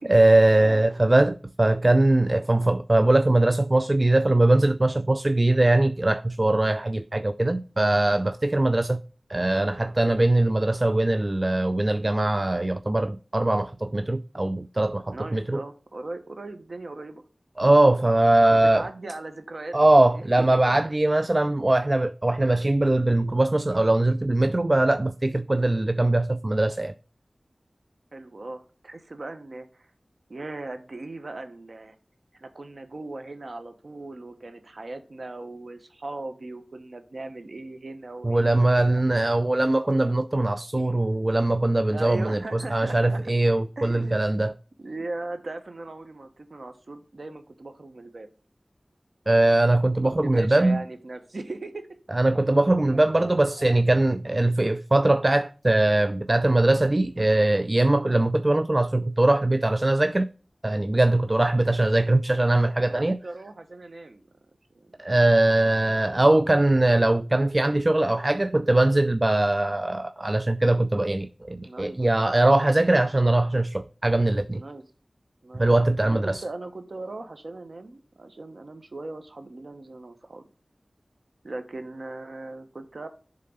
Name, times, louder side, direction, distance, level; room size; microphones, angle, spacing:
voice 1, 0.1-9.0 9.3-15.6 17.6-18.9 19.7-26.9 38.2-44.5 49.3-50.8 52.1-60.3 60.6-63.2 65.0-74.6 75.6-76.4, right 2 dB, 35° right, 0.4 m, -21 dB
voice 2, 15.1-17.2 18.5-19.8 20.1-20.2 20.5-20.9 28.1-29.9 30.3-32.0 32.3-39.0 41.9-43.3 43.8-44.2 44.8-48.3 50.0-51.8 52.6-53.0 53.6-53.8 62.9-64.2 64.7-65.0 71.6-72.0 74.5-74.8 75.4-75.7 76.0-80.4 81.4-83.1, right 2 dB, 70° right, 1.1 m, -38 dB
7.2 x 3.7 x 5.3 m
wide cardioid pair, 60°, 0 cm